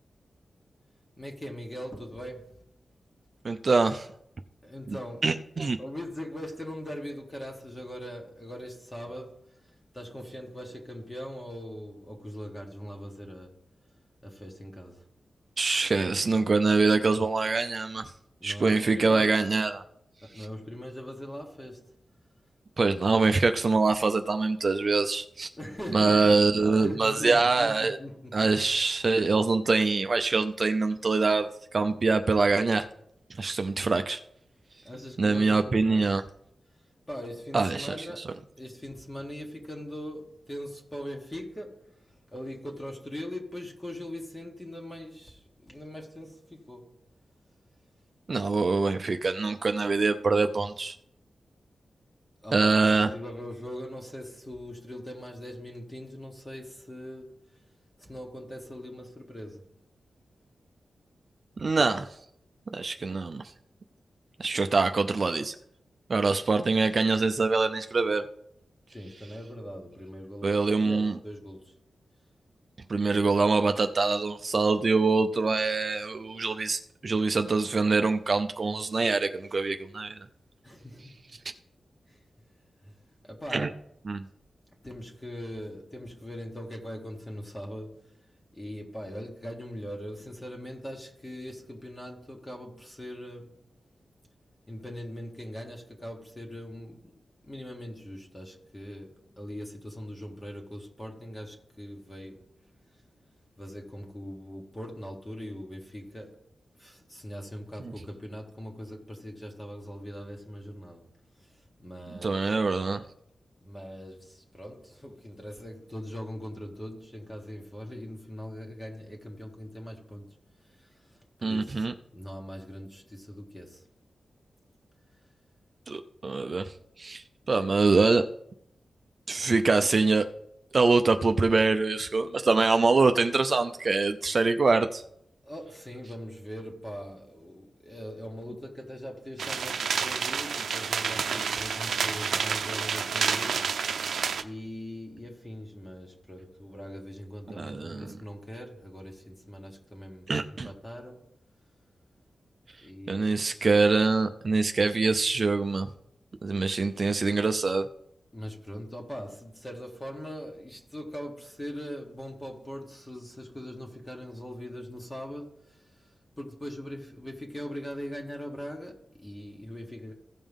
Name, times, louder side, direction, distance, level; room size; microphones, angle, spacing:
voice 1, 1.2-2.5 4.6-5.3 5.8-13.6 14.2-15.1 18.4-19.3 20.2-21.9 25.5-26.4 26.7-28.5 34.8-36.1 37.1-47.0 48.4-48.5 52.4-57.4 58.0-59.6 68.9-71.8 80.6-81.2 82.1-82.2 82.8-82.9 83.2-83.8 84.8-88.2 88.5-93.6 94.7-97.1 97.4-102.5 103.6-106.4 106.7-111.1 111.4-112.5 113.6-121.9 122.1-123.9 135.4-143.8 144.4-150.3 150.6-151.3 152.8-153.4 158.3-170.1, equal, 20° left, 1.6 m, -41 dB
voice 2, 3.4-4.1 4.9-5.0 5.2-5.8 15.6-18.1 18.4-19.8 20.4-20.5 22.8-25.5 25.9-28.0 28.3-32.8 33.4-34.2 35.2-36.2 37.5-38.0 48.3-51.0 52.5-53.1 61.6-62.1 62.7-63.4 64.4-65.5 66.1-68.2 70.4-71.1 72.9-80.2 83.5-83.7 84.1-84.2 112.1-113.0 121.4-121.9 125.9-128.2 129.3-130.3 130.7-135.0 147.6-148.0 150.3-150.7 153.1-155.9 156.4-157.9, right 3 dB, 45° right, 0.5 m, -24 dB
sound 1, 139.4-144.4, right 6 dB, 90° right, 0.6 m, -29 dB
16.0 x 5.4 x 3.6 m
wide cardioid pair, 95°, 0 cm